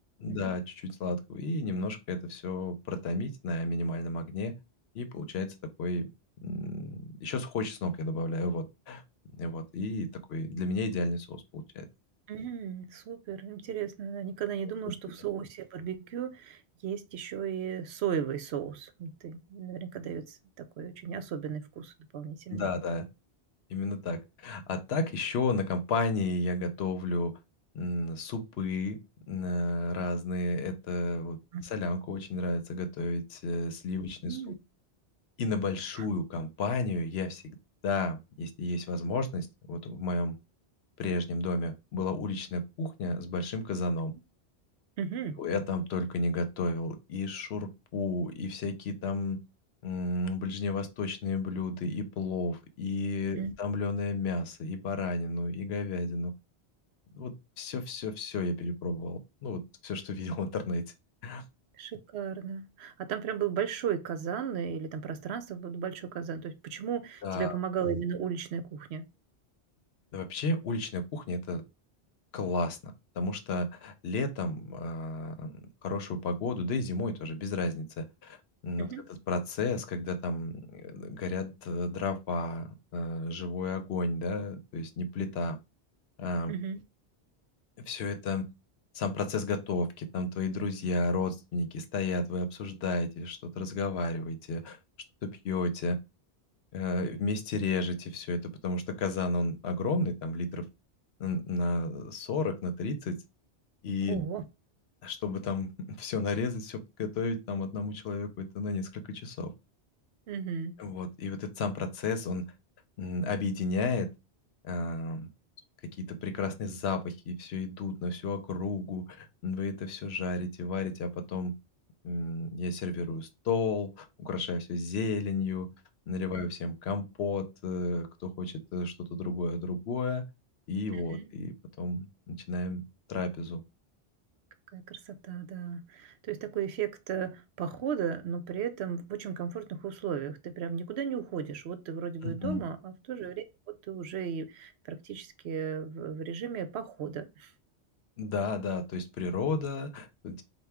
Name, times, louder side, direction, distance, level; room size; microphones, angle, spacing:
voice 1, 0.2-4.5 4.9-6.1 6.4-9.0 9.3-11.9 22.5-23.1 23.7-27.3 27.7-29.0 29.3-31.4 31.6-34.4 35.4-37.6 37.8-40.3 41.0-44.1 45.4-49.4 49.8-56.3 57.1-60.8 61.2-61.4 67.2-67.6 70.1-71.6 72.3-78.4 78.6-85.6 86.2-86.5 87.9-88.5 88.9-94.8 95.2-96.0 96.7-100.6 101.2-103.2 103.8-104.2 105.0-109.5 110.8-112.5 113.0-114.1 114.6-115.3 116.0-121.5 122.0-125.7 126.1-130.2 130.7-132.8 133.1-133.6 142.2-142.6 148.2-150.4, left 3 dB, 70° left, 0.9 m, -32 dB
voice 2, 12.3-22.7 31.5-31.6 34.3-34.5 36.0-36.1 45.0-45.4 53.4-53.5 61.8-69.0 78.8-79.0 86.5-86.8 104.1-104.4 110.3-110.8 126.4-126.5 131.1-131.3 134.7-147.5, right 7 dB, 70° right, 0.8 m, -35 dB
4.4 x 2.4 x 3.5 m
omnidirectional pair, 1.1 m